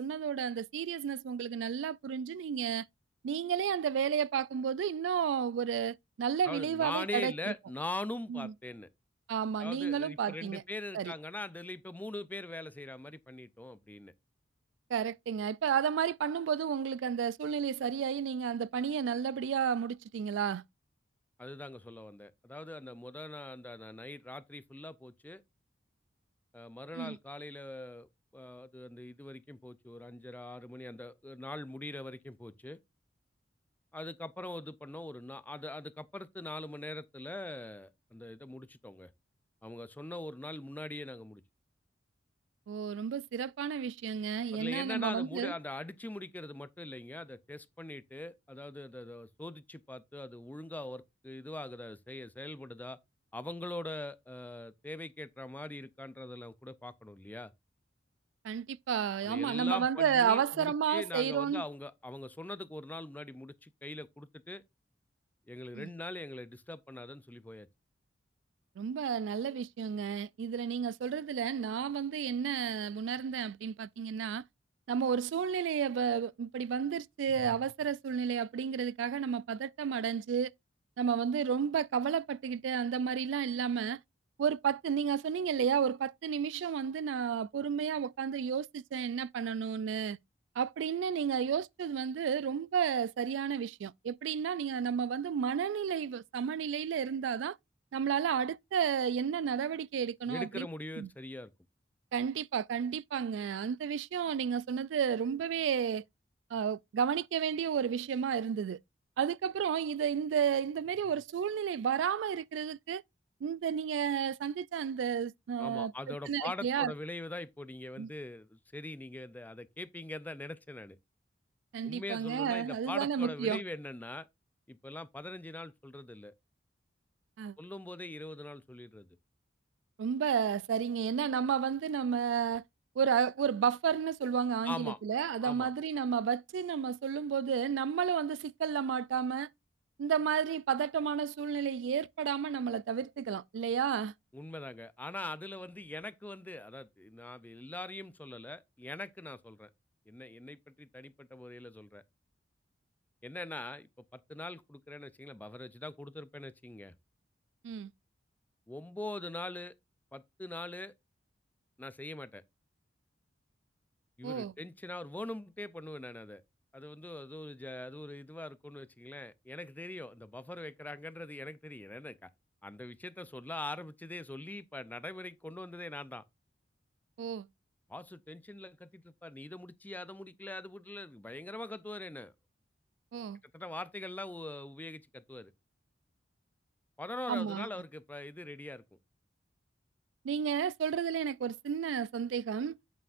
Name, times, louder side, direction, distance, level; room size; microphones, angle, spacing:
voice 1, 0.0-2.8 3.2-7.3 8.3-8.5 9.3-10.6 10.9-11.1 14.9-20.6 27.0-27.2 42.7-45.5 58.4-61.6 65.7-65.9 68.8-74.4 74.9-80.5 81.0-84.0 84.4-90.2 90.6-97.6 97.9-100.7 101.0-101.1 102.1-106.0 106.5-108.8 109.2-113.0 113.4-116.9 118.0-118.1 121.7-123.6 127.4-127.6 130.0-132.6 133.0-139.5 140.0-144.1 157.6-157.9 164.2-164.5 177.2-177.5 183.1-183.4 187.3-187.7 190.2-192.8, right 7 dB, 80° right, 0.3 m, -32 dB
voice 2, 6.5-8.9 9.6-14.1 21.4-25.4 26.5-28.1 28.3-32.8 33.9-39.1 39.6-41.4 44.5-53.0 53.3-57.5 59.2-64.6 65.5-67.7 100.3-101.5 115.6-121.0 121.8-124.3 124.7-126.3 127.6-129.1 134.6-135.0 135.4-135.7 144.3-149.7 150.1-152.0 153.2-156.9 158.7-159.7 160.1-160.9 161.8-162.4 164.2-166.4 166.7-172.3 172.6-176.2 177.9-182.3 183.5-185.5 187.0-188.8, left 1 dB, 10° left, 0.4 m, -43 dB
8.3 x 7.5 x 2.5 m
head